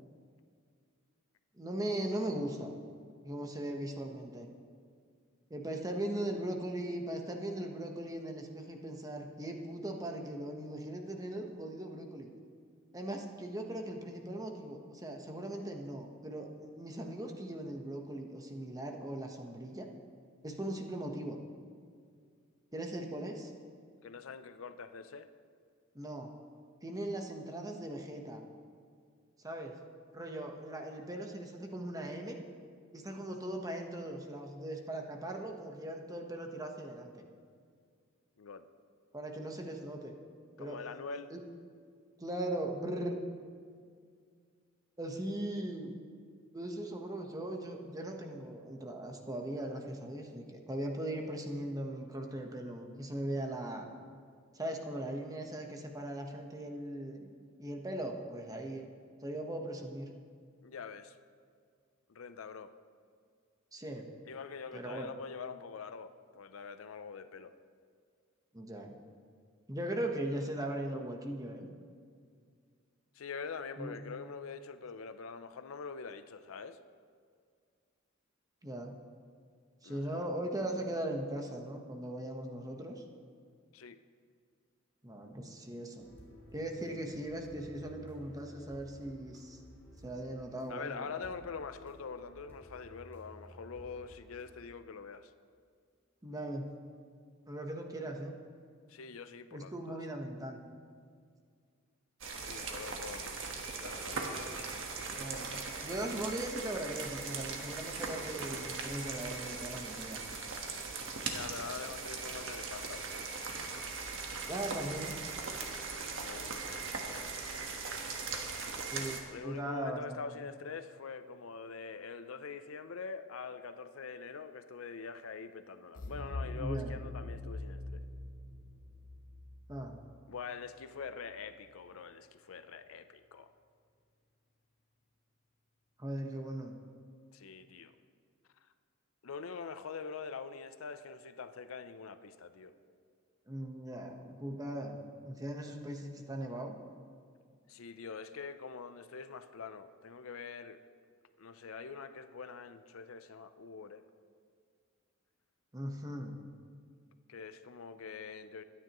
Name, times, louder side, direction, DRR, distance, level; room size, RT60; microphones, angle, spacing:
voice 1, 1.6-2.7 3.2-4.5 5.5-12.3 12.9-19.9 20.4-21.4 22.7-23.5 25.9-26.3 26.8-28.4 29.4-29.7 30.1-32.4 32.9-37.2 39.1-40.1 40.6-40.8 41.3-41.4 42.2-43.1 45.0-46.0 46.5-53.9 54.5-57.3 57.6-58.9 59.2-60.1 63.7-64.1 64.7-65.1 68.5-68.9 69.7-71.7 73.8-74.0 78.6-79.0 79.8-83.0 85.0-86.0 86.5-89.6 90.0-91.1 96.2-96.7 97.5-98.4 99.5-100.6 105.1-110.2 114.5-115.1 118.8-120.2 126.5-126.9 129.7-130.0 136.0-136.7 143.5-146.8 155.7-156.4, right 1 dB, 20° right, 2 dB, 1.1 m, -39 dB
voice 2, 24.0-25.3 38.4-38.7 40.6-41.3 60.6-61.2 62.1-62.7 64.3-67.5 73.1-76.8 79.8-80.3 83.7-84.0 90.7-95.3 98.9-100.0 102.4-104.4 111.3-113.0 116.1-116.8 119.3-128.0 130.3-133.5 137.3-137.9 139.2-142.7 147.7-150.8 151.4-154.0 157.3-158.6, left 5 dB, 80° left, 11 dB, 0.5 m, -44 dB
sound 1, 86.0-94.6, equal, 10° left, 2.8 m, -55 dB
sound 2, 102.2-119.2, right 4 dB, 65° right, 1.4 m, -40 dB
sound 3, 125.9-130.8, left 2 dB, 40° left, 0.6 m, -43 dB
22.0 x 9.9 x 3.0 m, 2.1 s
head